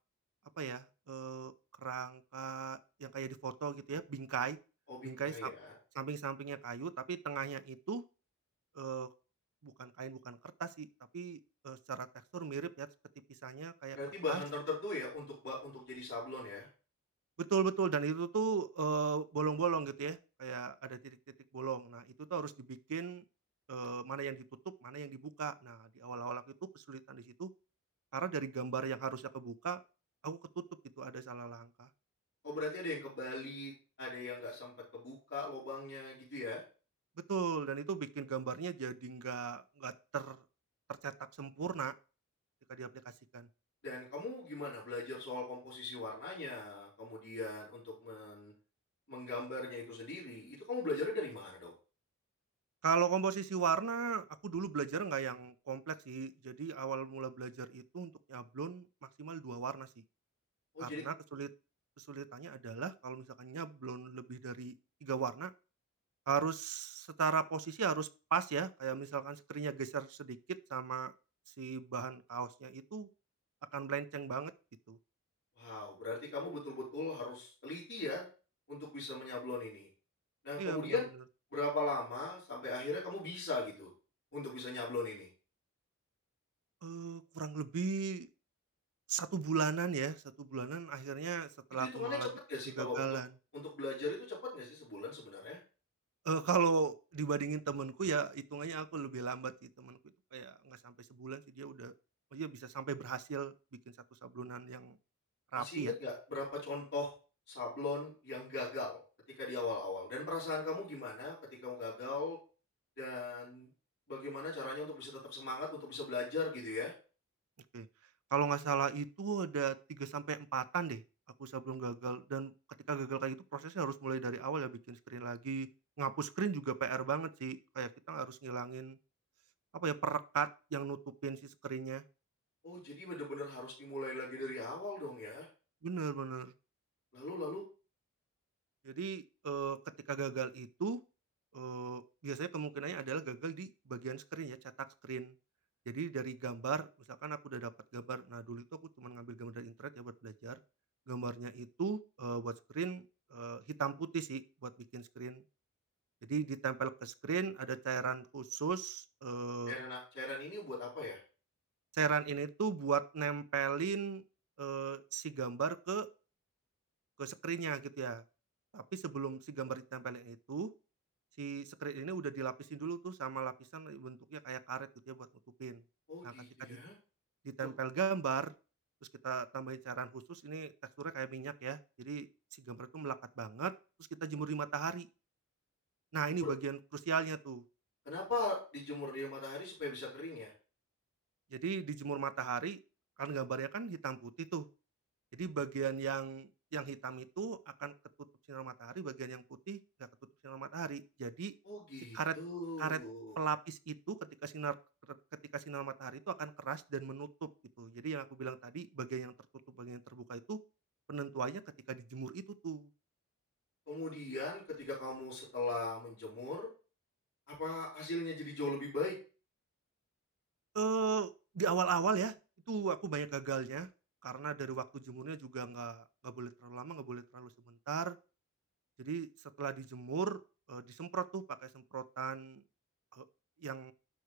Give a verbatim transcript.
Apa ya, eee, kerangka yang kayak di foto gitu ya, bingkai Oh, bingkai bingkai sam ya? samping-sampingnya kayu, tapi tengahnya itu, eee, bukan kain, bukan kertas sih, tapi, eee, secara tekstur mirip ya, seperti pisahnya kayak Berarti bahan kertas. tertentu ya, untuk ba untuk jadi sablon ya? Betul betul, dan itu tuh, eee, bolong-bolong gitu ya, kayak ada titik-titik bolong. Nah, itu tuh harus dibikin, eee, mana yang ditutup, mana yang dibuka. Nah, di awal-awal aku itu kesulitan di situ, karena dari gambar yang harusnya kebuka, aku ketutup gitu, ada salah langkah. Oh, berarti ada yang kebalik, ada yang nggak sempet kebuka lobangnya gitu ya? Betul, dan itu bikin gambarnya jadi nggak nggak ter tercetak sempurna ketika diaplikasikan. Dan kamu gimana belajar soal komposisi warnanya, kemudian untuk men menggambarnya itu sendiri, itu kamu belajarnya dari mana dong? Kalau komposisi warna, aku dulu belajar nggak yang kompleks sih. Jadi awal mula belajar itu untuk nyablon maksimal dua warna sih. Oh, jadi Karena kesulit kesulitannya adalah kalau misalkan nyablon lebih dari tiga warna, harus secara posisi harus pas ya, kayak misalkan sekirinya geser sedikit sama si bahan kaosnya itu akan melenceng banget gitu. wow, berarti kamu betul-betul harus teliti ya, untuk bisa menyablon ini. Nah, Iya, bener kemudian bener. berapa lama sampai akhirnya kamu bisa gitu, untuk bisa nyablon ini? Eee, kurang lebih satu bulanan ya, satu bulanan akhirnya Itu setelah aku hitungannya mengalami cepet nggak sih kalau untuk kegagalan. untuk belajar itu cepet nggak sih sebulan sebenarnya? Eee, kalau dibandingin temenku ya hitungannya aku lebih lambat sih, temenku itu kayak nggak sampai sebulan sih dia udah oh dia bisa sampai berhasil bikin satu sablonan yang Masih rapi inget ya. nggak berapa contoh sablon yang gagal ketika di awal-awal? Dan perasaan kamu gimana ketika kamu gagal, dan bagaimana caranya untuk bisa tetap semangat untuk bisa belajar gitu ya? Oke. Kalau nggak salah itu ada tiga sampai empatan deh aku sablon gagal dan ketika gagal kayak gitu prosesnya harus mulai dari awal ya, bikin screen lagi, ngapus screen juga P R banget sih, kayak kita harus ngilangin, apa ya, perekat yang nutupin si screen-nya. Oh, jadi bener-bener harus dimulai lagi dari awal dong ya? Bener bener. Lalu lalu? Jadi, eee, ketika gagal itu, eee, biasanya kemungkinannya adalah gagal di bagian screen ya, cetak screen. Jadi dari gambar, misalkan aku udah dapat gambar, nah dulu itu aku cuman ngambil gambar dari internet ya buat belajar. Gambarnya itu, eee, buat screen, eee, hitam putih sih buat bikin screen. Jadi ditempel ke screen, ada cairan khusus, eee, Cairan a cairan ini buat apa ya? cairan ini tuh buat nempelin, eee, si gambar ke Ke screen-nya gitu ya. Tapi sebelum si gambar ditempelin itu, si screen ini udah dilapisin dulu tuh sama lapisan bentuknya kayak karet gitu ya buat nutupin. Oh, Nah gitu ketika di ya? Loh, ditempel gambar, terus kita tambahin cairan khusus ini teksturnya kayak minyak ya, jadi si gambar itu melekat banget, terus kita jemur di matahari. Nah ini ber bagian krusialnya tuh. kenapa dijemur di matahari supaya bisa kering ya? Jadi dijemur matahari, kan gambarnya kan hitam putih tuh. Jadi bagian yang yang hitam itu akan ketutup sinar matahari, bagian yang putih nggak ketutup sinar matahari. Jadi Oh si karet gitu. karet pelapis itu ketika sinar ketika sinar matahari itu akan keras dan menutup gitu. Jadi yang aku bilang tadi, bagian yang tertutup, bagian yang terbuka itu penentuannya ketika dijemur itu tuh. Kemudian ketika kamu setelah menjemur, apa hasilnya jadi jauh lebih baik? Eee, di awal-awal ya, itu aku banyak gagalnya, karena dari waktu jemurnya juga nggak nggak boleh terlalu lama, nggak boleh terlalu sebentar. Jadi setelah dijemur, eee, disemprot tuh pakai semprotan, eee, yang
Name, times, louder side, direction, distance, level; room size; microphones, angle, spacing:
voice 1, 0.6-1.5 1.8-4.6 5.0-5.5 5.9-8.0 8.8-9.1 9.6-10.9 11.1-11.4 11.6-12.1 12.3-12.9 13.4-14.0 14.3-14.4 17.4-21.2 21.5-23.2 23.7-24.4 24.8-26.4 26.7-27.5 28.1-29.8 30.2-30.6 31.0-31.9 37.3-40.4 41.0-41.9 42.7-42.9 43.3-43.5 52.8-58.9 59.2-59.9 60.8-61.5 62.0-64.7 65.0-65.5 66.3-70.4 70.7-71.1 71.6-73.1 73.7-74.5 74.9-75.0 80.6-81.0 86.8-88.3 89.1-92.3 92.8-93.3 96.2-100.0 100.3-101.9 102.3-103.5 104.2-105.0 105.5-105.9 117.7-117.9 118.3-121.0 121.4-122.5 122.9-125.7 126.0-129.0 129.7-132.0 135.8-136.5 138.8-139.8 140.1-141.0 141.5-145.3 145.9-146.9 147.2-148.6 149.0-150.6 151.1-153.0 153.3-155.4 156.3-159.7 161.9-164.2 164.6-166.1 167.2-168.2 168.7-170.7 171.4-175.3 175.6-175.8 176.2-176.3 176.6-176.8 177.4-178.5 179.2-180.7 181.0-182.3 182.7-183.7 184.2-185.1 186.1-187.6 191.5-192.8 193.2-194.7 195.3-197.9 198.5-199.8 200.4-201.5 202.1-202.4 202.8-203.0 203.4-204.2 204.4-204.8 205.5-207.5 207.8-209.3 209.7-210.6 211.1-211.6 211.9-212.9 220.7-222.3 222.7-223.9 224.2-228.2 229.0-229.3 229.6-230.4 230.7-232.6 233.1-233.2 233.6-233.9, right 6 dB, 85° right, 0.6 m, -37 dB
voice 2, 4.9-5.7 13.9-16.7 32.4-33.7 34.0-36.6 43.8-48.5 49.1-51.7 60.7-61.0 75.6-78.3 78.7-79.9 80.4-81.0 81.5-83.9 84.3-85.3 91.8-93.1 93.5-95.6 105.5-107.1 107.5-109.0 109.4-111.3 111.6-112.4 113.0-113.7 114.1-116.9 132.6-135.5 137.1-137.6 159.7-161.2 176.1-176.9 186.3-186.5 188.0-190.5 201.6-203.4 213.9-216.7 217.5-219.1, left 2 dB, 50° left, 4.2 m, -39 dB
11.5 x 4.6 x 3.2 m
head